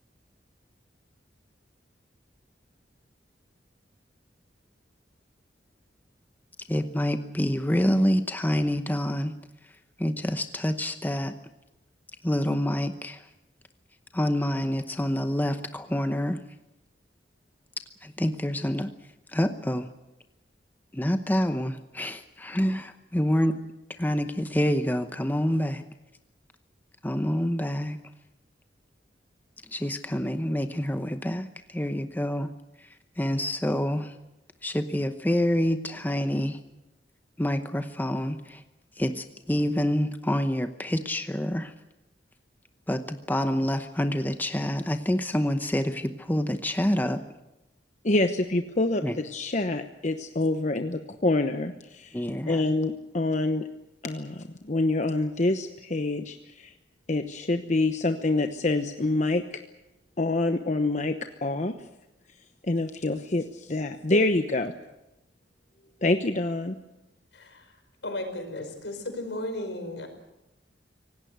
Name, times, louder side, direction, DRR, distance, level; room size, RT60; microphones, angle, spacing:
voice 1, 6.7-9.3 10.0-11.3 12.2-13.2 14.1-16.4 18.0-18.9 19.3-19.9 20.9-23.6 24.0-25.8 27.0-28.0 29.7-32.5 33.2-34.1 34.6-36.6 37.4-38.6 39.0-41.7 42.9-47.2 49.0-49.1 52.1-52.6, equal, 10° left, 8 dB, 0.9 m, -27 dB
voice 2, 48.0-53.7 54.0-56.7 57.1-59.6 60.2-61.2 61.4-61.8 62.6-64.7 66.0-66.8, left 2 dB, 40° left, 7 dB, 1.0 m, -26 dB
voice 3, 67.3-70.1, left 1 dB, 80° left, 6 dB, 5.2 m, -35 dB
25.5 x 18.0 x 8.1 m, 0.96 s
head